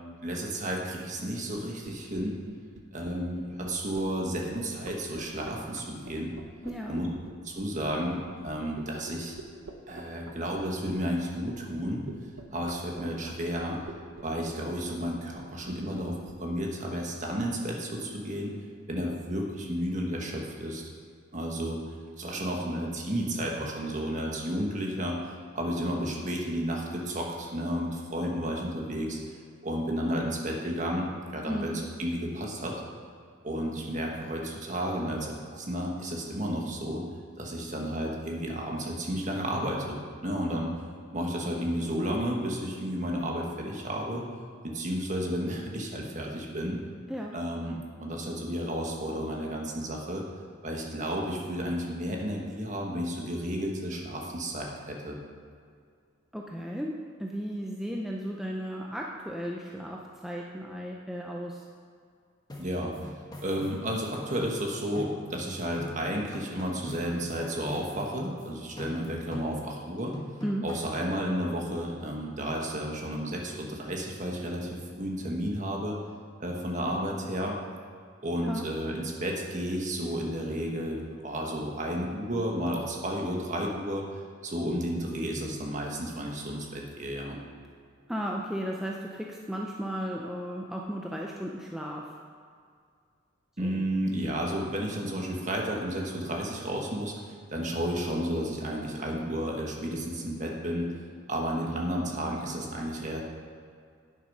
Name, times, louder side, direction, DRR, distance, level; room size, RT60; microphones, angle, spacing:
voice 1, 0.2-2.4 2.9-6.3 6.9-7.1 7.4-9.3 9.9-12.1 12.5-13.8 14.2-18.5 18.9-20.8 21.3-21.8 22.2-25.2 25.5-29.2 29.6-31.1 31.3-32.8 33.4-37.0 37.4-40.7 41.1-44.2 44.6-46.8 47.3-50.2 50.6-55.2 62.6-62.9 63.4-70.1 70.6-76.0 76.4-77.5 78.2-84.0 84.4-87.4 93.6-100.9 101.3-103.2, equal, 40° right, -1 dB, 1.5 m, -32 dB
sound 1, 1.5-16.6, right 3 dB, 85° right, 0.9 m, -46 dB
voice 2, 6.6-7.0 31.4-31.7 47.1-47.3 56.3-56.9 57.2-61.6 70.4-70.7 78.4-78.7 88.1-92.0 93.6-93.8, equal, ahead, -2 dB, 0.5 m, -35 dB
sound 2, 62.5-65.5 65.8-68.5 68.8-69.8 70.1-71.2, left 1 dB, 20° left, 1.2 m, -43 dB
9.3 x 7.1 x 5.5 m, 2.1 s
head